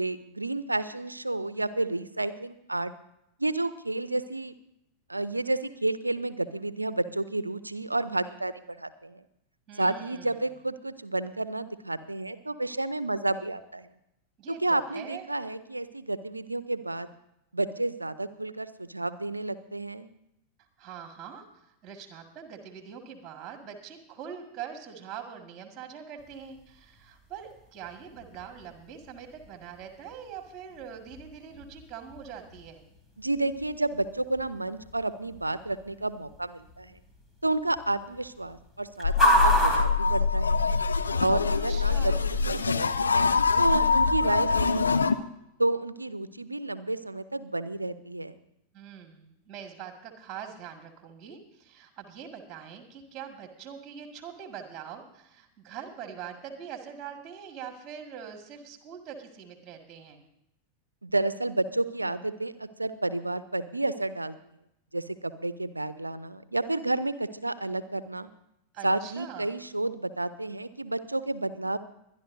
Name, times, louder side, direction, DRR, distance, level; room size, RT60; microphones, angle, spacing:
voice 1, 0.0-2.9 3.4-4.5 5.1-9.2 9.8-13.9 14.5-17.1 17.5-20.1 33.2-37.0 37.4-40.6 41.2-45.1 45.6-48.3 61.0-64.3 64.9-68.3 68.8-71.8, right 2 dB, 85° right, 15 dB, 0.6 m, -30 dB
voice 2, 9.7-10.5 14.4-15.3 20.8-32.8 41.7-42.4 48.7-60.2 68.7-69.6, right 8 dB, 30° right, 4 dB, 1.9 m, -43 dB
sound 1, 26.2-41.0, equal, 10° left, 3.2 m, -33 dB
sound 2, 39.0-45.2, left 5 dB, 75° left, 0.6 m, -24 dB
23.0 x 11.0 x 2.7 m, 0.81 s
figure-of-eight pair, 90°, 0 cm